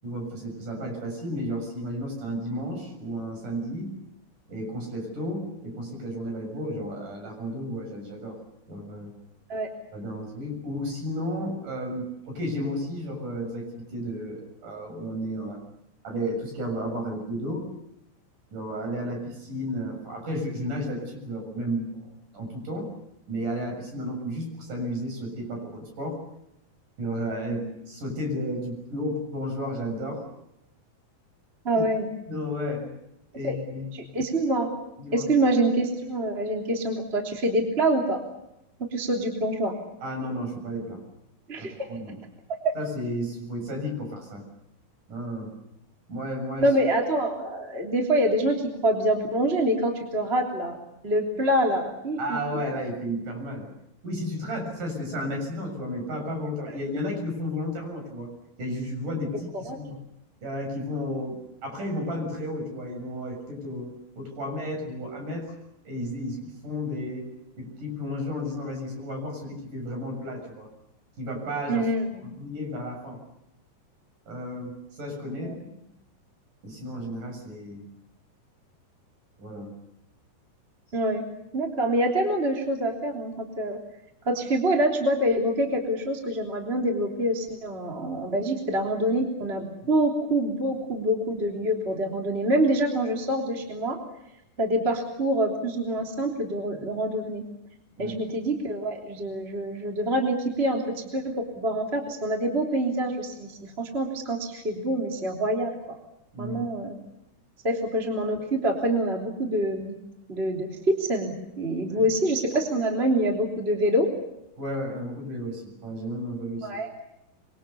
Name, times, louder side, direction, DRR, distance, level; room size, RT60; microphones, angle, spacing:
voice 1, 0.0-3.9 4.5-8.4 8.7-9.1 9.9-15.6 16.0-17.6 18.5-22.1 22.3-22.9 23.3-26.2 27.0-30.2 32.3-32.9 33.3-33.9 35.0-35.3 40.0-41.0 41.6-42.2 42.7-44.5 45.1-45.5 46.1-46.7 52.2-53.7 54.0-58.3 58.6-60.0 60.4-65.5 65.8-67.3 67.6-70.7 71.2-71.9 72.2-73.2 74.3-75.6 76.6-77.9 79.4-79.7 89.8-89.9 98.0-98.2 106.3-106.7 111.9-112.1 114.6-116.8, equal, 50° right, 3 dB, 8.5 m, -33 dB
voice 2, 31.6-32.1 33.4-33.6 33.9-34.7 35.1-38.2 38.8-39.7 41.5-41.9 42.5-42.7 46.6-50.8 51.0-52.4 59.6-59.8 71.7-72.2 75.4-75.5 80.9-81.2 81.5-83.8 84.2-94.0 94.6-97.4 98.0-106.0 106.4-107.0 107.6-110.0 110.3-114.1 116.6-116.9, right 1 dB, 15° right, 1 dB, 2.9 m, -26 dB
26.5 x 24.5 x 7.0 m, 0.84 s
omnidirectional pair, 4.8 m